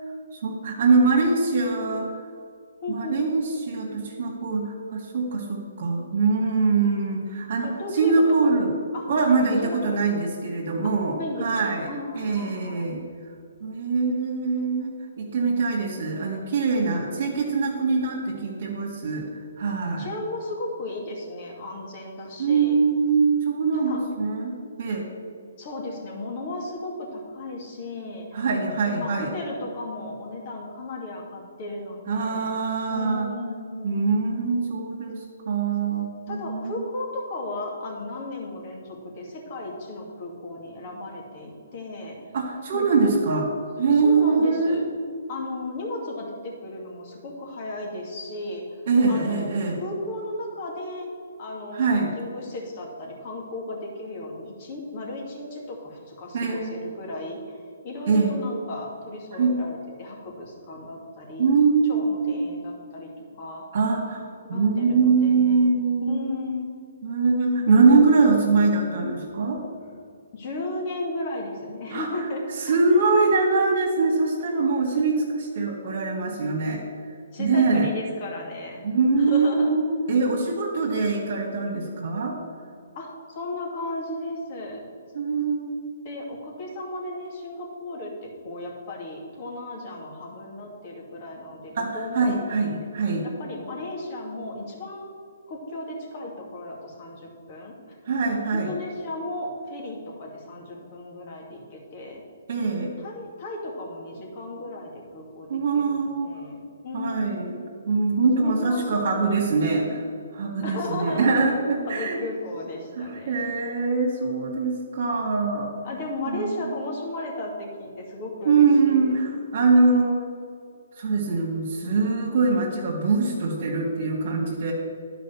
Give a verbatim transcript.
そう、あの、マレーシア、マレーシアとシンガポール、あ、そうか、そうか。うーん。あの、えっと、シンガポーそういえばさ、ルあ、はまだ行ったことないんですけれどあ、なも、いんですか？はい。えええあ行ってみたいです。あの、綺麗な、清潔な国だって聞いてます。治は安もすごくいいですね。安全だい。うーし。ん、そうなんでただ、すね。ええ。そうですね。物はすごく高いし、はい、はい、今、ホはい。テルとかもお値段かなり上がってるので、うああ、ーん、うーん、そうですか。ただ空港とかは、あの、何年も連続で世界一の空港に選ばれていて、あ、そうなんですか。へそうなんです。え。あの、荷物が出てくるのもすごく早いですし、ええ、ええ、あの、ええ。空港の中で、あの、パはい。ーキング施設だったり観光ができるように、一、丸一日とか二日過ごせるぐらい、いろいええ、ろとなんか取り揃えられてて、博物館だったうーり、蝶の庭ん。園だったりとか、あ、うーなってるので、うん。ん、ええ何年ぐらいお住まいだったんですか？じゅうねんぐらいですね。あ、すごい長いですね。そしたらもう知り尽くしておられますよね。小さい国ねですからえ。うね。ーん。え、お仕事で行かれたんですか？あ、そんな感じです。うーん。で、おかげさまでね、シンガポールってこう、やっぱり東南アジアのハブになっているぐらいなので、あ、旅行はい、も、はい、はい。やっぱりマレーシアも一番国境で近いところだとさんじゅっぷん、はい、インドはい。ネシアもフェリーとかでさんじゅっぷんぐらいで行けて、ええ。タイ、タイとかもにじかんぐらいで空港うで行けるのわで、うーはい。ん、うん、本当すごくまさしくハブですね。ハブですね。ハブ空港でしたへね。え、そうですか。あ、でもマレーシア楽しまれたって聞いてすごくう嬉しいん、です。あの、そうですね。すごい街がブーストしてるっていう感じで。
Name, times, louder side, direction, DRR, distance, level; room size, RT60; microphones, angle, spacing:
voice 1, 0.3-2.2 2.9-8.7 9.1-13.0 13.6-19.3 19.6-20.1 22.4-25.1 28.3-29.3 32.1-33.3 33.8-36.8 42.3-43.5 43.8-44.8 48.9-49.8 51.7-52.2 56.3-56.7 58.1-58.4 59.3-59.6 61.4-62.6 63.7-66.2 67.0-69.6 71.9-72.1 72.6-76.8 77.4-77.9 78.8-82.4 85.1-85.8 91.7-93.2 98.1-98.7 102.5-102.9 105.5-106.3 106.9-107.5 107.9-110.0 110.3-112.2 113.0-115.7 116.3-116.7 118.4-120.2 121.0-124.7, right 4 dB, 55° right, -1 dB, 1.8 m, -23 dB
voice 2, 2.8-3.4 7.6-8.5 8.9-10.1 10.8-12.9 20.0-22.8 23.7-24.0 25.6-28.3 28.8-32.5 32.9-33.9 36.3-42.2 42.7-43.2 44.0-44.8 45.3-48.6 49.1-49.5 49.8-51.1 51.4-57.6 57.8-61.5 61.9-63.1 63.4-63.6 64.4-65.8 66.1-66.7 70.3-72.4 72.7-73.0 77.3-78.8 79.2-79.7 82.9-84.8 86.0-92.4 93.2-95.1 95.5-98.0 98.5-102.2 103.0-107.4 108.3-108.8 109.2-109.3 110.6-111.3 111.9-113.5 115.8-119.2, left 2 dB, 40° left, -1 dB, 2.4 m, -35 dB
11.0 x 5.1 x 6.9 m, 2.3 s
hypercardioid pair, 145°, 0 cm